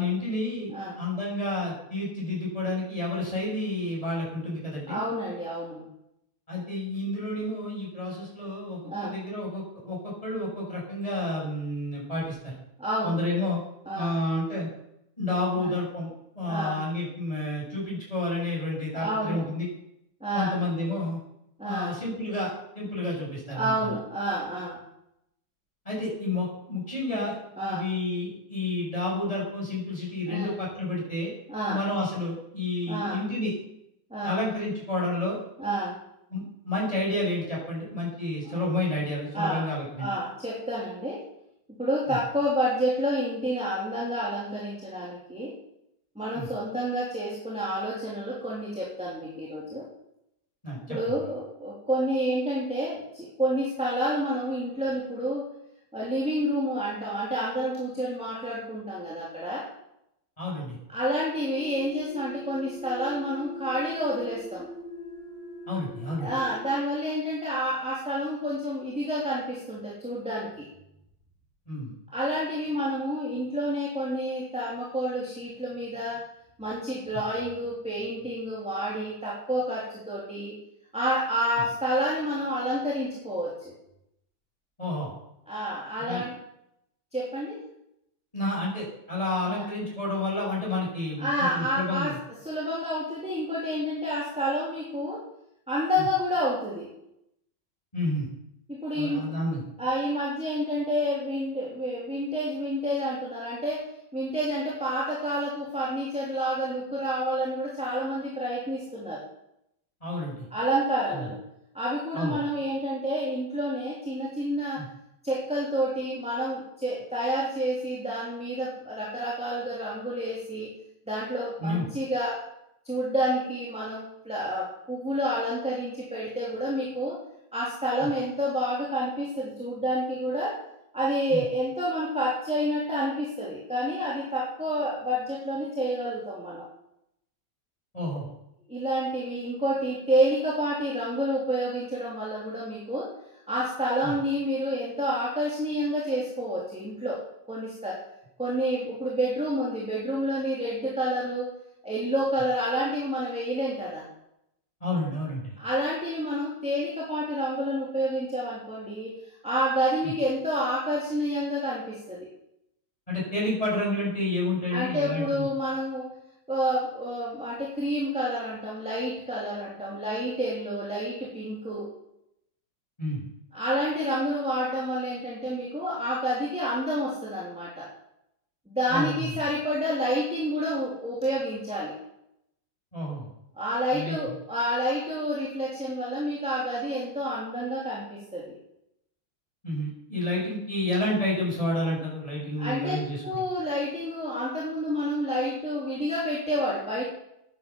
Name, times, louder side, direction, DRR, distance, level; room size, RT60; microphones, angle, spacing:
voice 1, 0.0-5.0 6.5-12.6 13.0-13.6 13.9-14.7 15.2-16.1 16.3-19.7 20.3-21.2 21.6-23.9 25.9-27.3 27.7-31.3 31.7-33.5 34.2-35.4 36.3-40.1 42.1-42.2 46.3-46.5 50.6-51.1 60.4-60.8 65.7-66.3 71.7-71.9 77.1-77.2 84.8-85.1 86.1-86.3 88.3-92.1 97.9-98.3 98.9-99.6 110.0-110.4 111.1-111.3 112.1-112.4 114.8-114.9 121.6-121.8 128.0-128.1 131.3-131.4 137.9-138.3 144.0-144.1 154.8-155.5 163.1-165.5 173.0-173.2 178.9-179.3 182.9-183.3 183.9-184.2 189.6-193.2, left 2 dB, 15° left, -4 dB, 7.4 m, -30 dB
voice 2, 4.9-5.8 8.8-9.1 12.8-13.2 13.8-14.1 15.6-15.7 16.5-16.8 18.9-19.5 20.2-20.6 21.6-22.0 23.5-24.8 27.1-27.3 27.6-27.8 30.3-30.5 31.5-31.8 32.9-33.2 34.1-34.4 35.6-35.9 39.3-39.7 40.0-41.2 41.8-45.5 46.1-49.8 50.9-55.5 55.9-59.7 60.9-64.7 66.2-70.7 72.1-76.2 76.6-80.5 80.9-83.7 85.5-86.4 87.1-87.6 89.5-89.7 91.2-92.2 92.4-95.2 95.7-96.9 98.7-99.3 99.8-109.2 110.5-111.4 111.7-114.9 115.2-120.7 121.1-122.4 122.8-127.2 127.5-130.5 130.9-136.7 138.7-143.1 143.5-147.2 147.5-148.0 148.4-151.5 151.8-154.0 155.6-159.1 159.4-162.3 164.7-166.1 166.5-171.9 173.5-177.9 178.7-181.9 183.6-188.5 192.6-193.0 193.2-197.0, equal, 5° right, -6 dB, 3.4 m, -29 dB
sound 1, 61.6-66.8, left 1 dB, 90° left, 7.6 m, -42 dB
12.0 x 10.5 x 7.5 m, 0.80 s
omnidirectional pair, 2.2 m